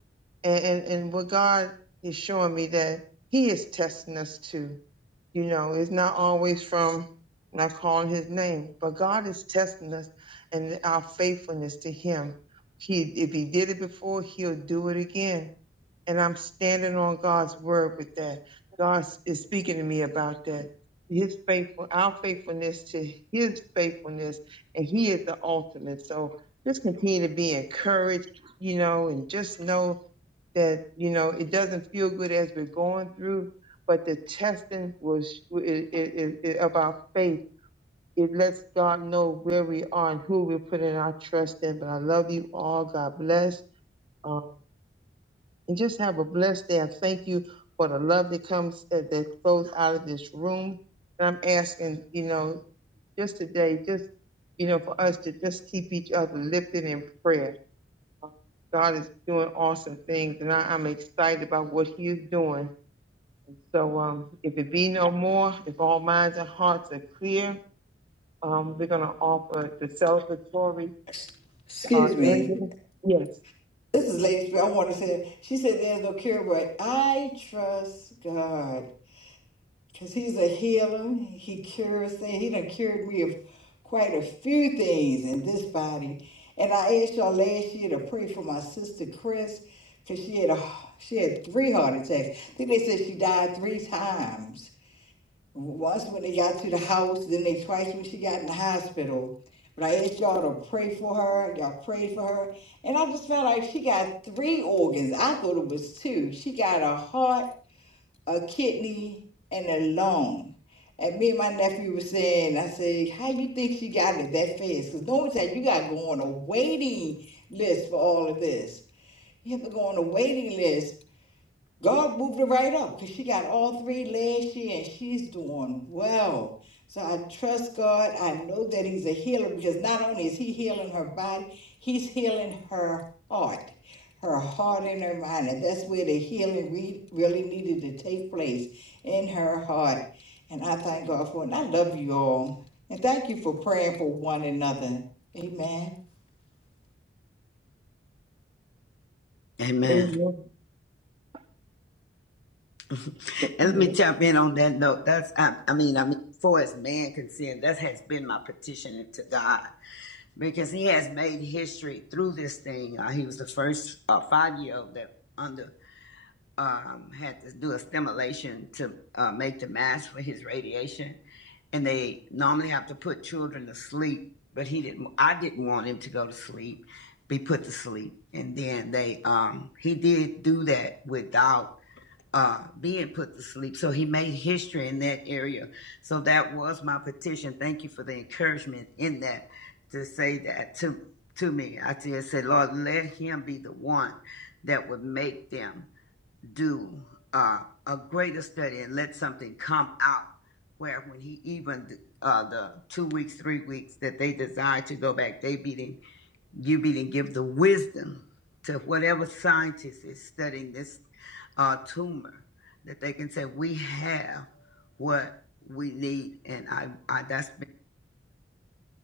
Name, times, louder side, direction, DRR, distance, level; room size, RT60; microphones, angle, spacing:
voice 1, 0.4-1.7 2.0-3.0 3.3-4.8 5.3-7.1 7.5-12.3 12.8-15.5 16.1-20.7 21.1-26.3 26.7-30.0 30.5-33.5 33.9-37.4 38.2-43.6 44.2-44.5 45.7-50.8 51.2-52.6 53.2-54.0 54.6-57.5 58.2-58.3 58.7-62.7 63.7-67.6 68.4-70.9 71.9-72.7 73.0-73.3 149.8-150.3 153.6-153.9, right 2 dB, 30° right, 10 dB, 0.8 m, -27 dB
voice 2, 71.7-72.4 73.9-77.9 78.2-78.8 79.2-79.3 79.9-83.3 83.9-89.6 90.1-94.7 95.5-99.3 99.8-102.5 102.8-107.5 108.3-109.2 109.5-110.5 111.0-118.8 119.4-120.9 121.8-126.5 126.9-133.0 133.3-133.6 133.9-142.5 142.9-145.0 145.3-145.9, equal, 35° left, 3 dB, 3.8 m, -27 dB
voice 3, 149.6-150.2 152.9-156.2 156.4-165.1 165.4-165.7 166.0-166.3 166.6-174.2 174.6-181.7 182.3-191.0 191.4-195.8 196.4-197.0 197.3-200.2 200.8-206.1 206.5-208.2 208.6-210.9 211.2-212.3 212.8-214.4 215.0-215.3 215.7-217.6, left 3 dB, 80° left, 11 dB, 1.1 m, -28 dB
16.0 x 12.5 x 5.2 m, 0.38 s
head